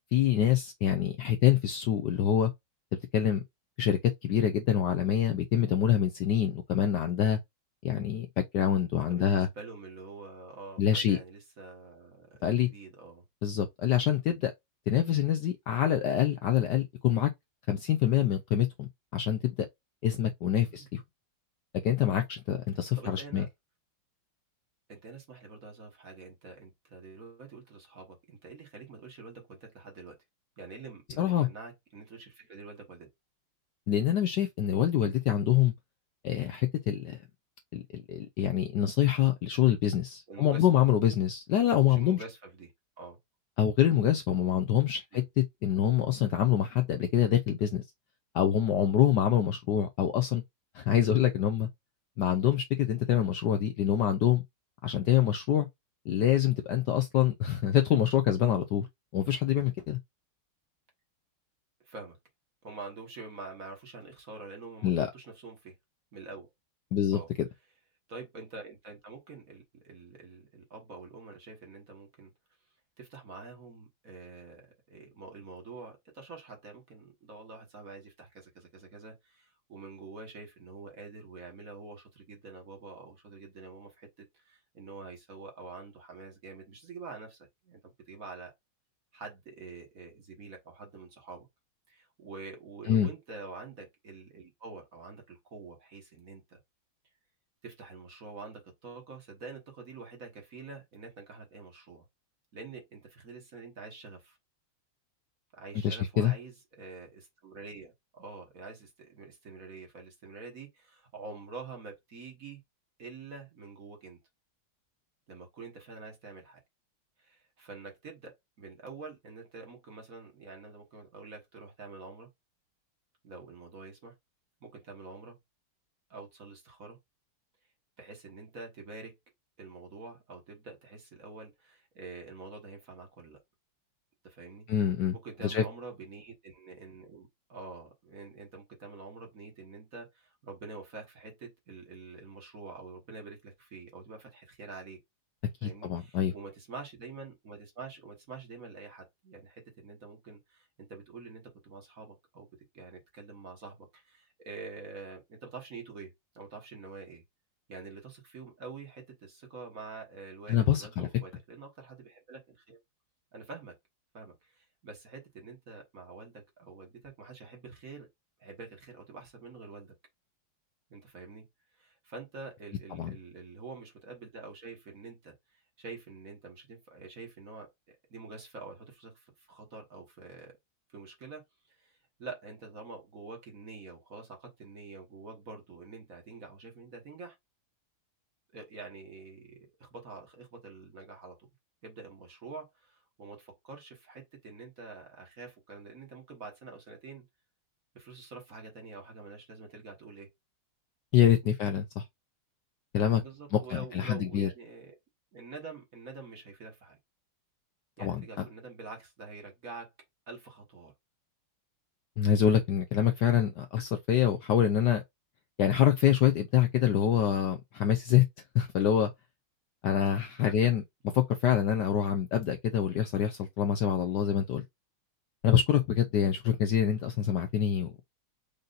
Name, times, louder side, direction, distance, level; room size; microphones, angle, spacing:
voice 1, 0.1-2.5 2.9-3.4 3.8-7.4 7.8-9.5 10.8-11.2 12.4-12.7 13.4-14.5 14.9-17.3 17.7-19.7 20.0-21.0 21.8-23.5 31.2-31.5 33.9-35.7 36.2-37.2 37.7-42.2 43.6-47.9 48.3-50.4 50.7-51.7 52.2-54.4 54.8-55.7 56.1-58.9 59.1-60.0 64.8-65.1 66.9-67.5 92.9-93.1 105.8-106.3 134.7-135.2 135.4-135.6 145.6-146.3 160.5-161.1 173.0-173.1 201.1-202.0 202.9-203.2 203.5-204.5 208.0-208.4 212.2-215.0 215.6-218.2 218.5-219.1 219.8-220.8 221.1-224.6 225.4-228.1, left 10 dB, 70° left, 1.0 m, -26 dB
voice 2, 9.0-13.2 14.9-15.0 20.7-20.9 22.7-23.5 24.9-30.2 30.6-33.1 40.3-40.7 41.7-42.7 43.0-43.2 45.1-45.3 61.8-62.2 62.6-65.8 66.1-66.5 67.1-67.3 68.1-72.3 73.0-88.5 89.1-91.5 91.9-96.6 97.6-102.1 102.5-104.4 105.5-112.6 113.0-114.2 115.3-116.6 117.2-122.3 123.2-124.2 124.6-125.4 126.1-127.0 128.0-129.2 129.6-133.4 134.2-134.7 135.1-145.0 145.6-152.5 152.7-157.2 157.7-162.8 163.3-163.8 164.1-168.1 168.4-170.0 170.9-171.5 171.8-180.6 180.9-187.4 188.5-191.5 191.8-197.3 198.0-200.3 201.2-201.5 203.2-205.0 205.3-207.0 208.0-209.9 210.3-210.9 220.4-220.6, right 4 dB, 45° right, 1.6 m, -46 dB
5.2 x 2.6 x 4.0 m
omnidirectional pair, 2.3 m